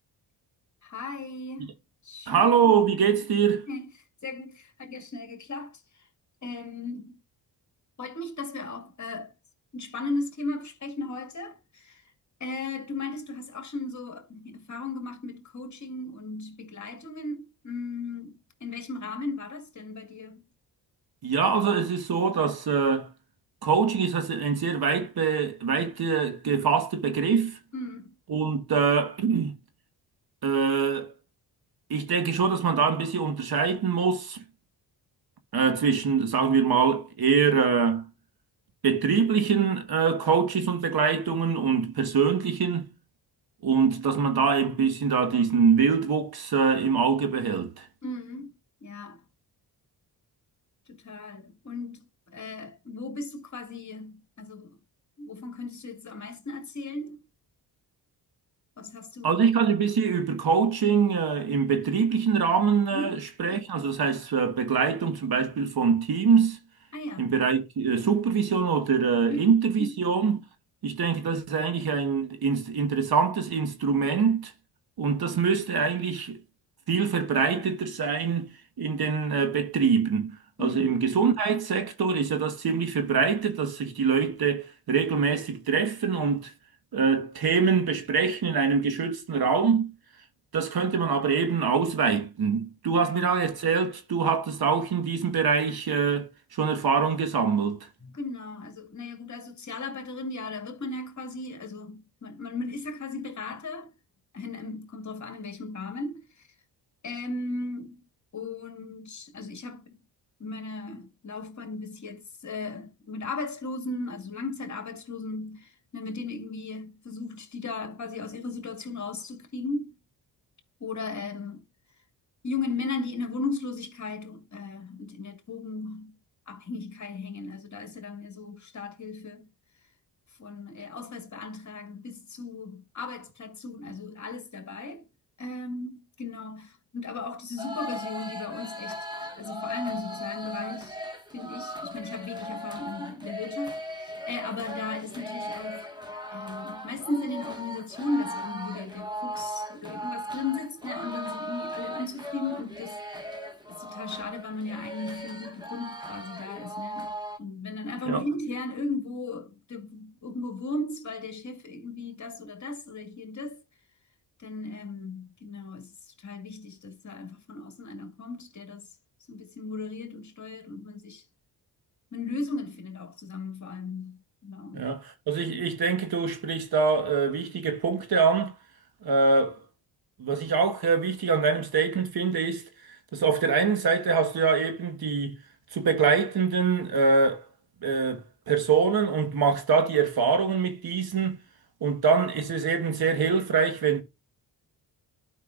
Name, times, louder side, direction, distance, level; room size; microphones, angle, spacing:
voice 1, 0.8-1.7 2.0-2.7 3.7-3.9 4.2-6.1 6.4-7.2 8.0-9.3 9.7-12.0 12.4-20.5 27.7-28.1 48.0-48.5 48.8-49.2 50.9-54.8 55.2-57.2 58.8-59.4 62.9-63.2 66.9-67.3 69.3-69.5 69.8-70.0 80.6-81.0 92.9-93.3 98.0-103.9 104.3-106.5 107.0-108.0 108.3-110.0 110.4-119.9 120.8-121.6 122.4-126.2 126.5-129.5 130.4-135.1 135.4-141.0 141.3-145.9 146.3-153.0 153.7-163.6 164.4-168.9 169.3-171.2 172.1-174.9 175.5-175.7, left 3 dB, 40° left, 2.2 m, -36 dB
voice 2, 2.3-3.7 21.2-23.1 23.6-27.6 28.3-29.5 30.4-31.1 31.9-34.4 35.5-38.0 38.8-42.9 43.6-47.9 59.2-66.6 67.2-70.4 70.8-74.5 75.0-76.4 76.9-78.5 78.8-86.5 86.9-89.9 90.5-96.3 96.6-97.9 158.1-158.2 174.7-178.5 179.0-179.6 180.2-182.6 183.1-185.3 185.7-187.5 187.8-191.4 191.8-194.0, right 6 dB, 60° right, 1.6 m, -24 dB
sound 1, 137.6-157.4, equal, 10° right, 1.7 m, -38 dB
12.0 x 5.4 x 2.6 m
cardioid pair, 80°, 43 cm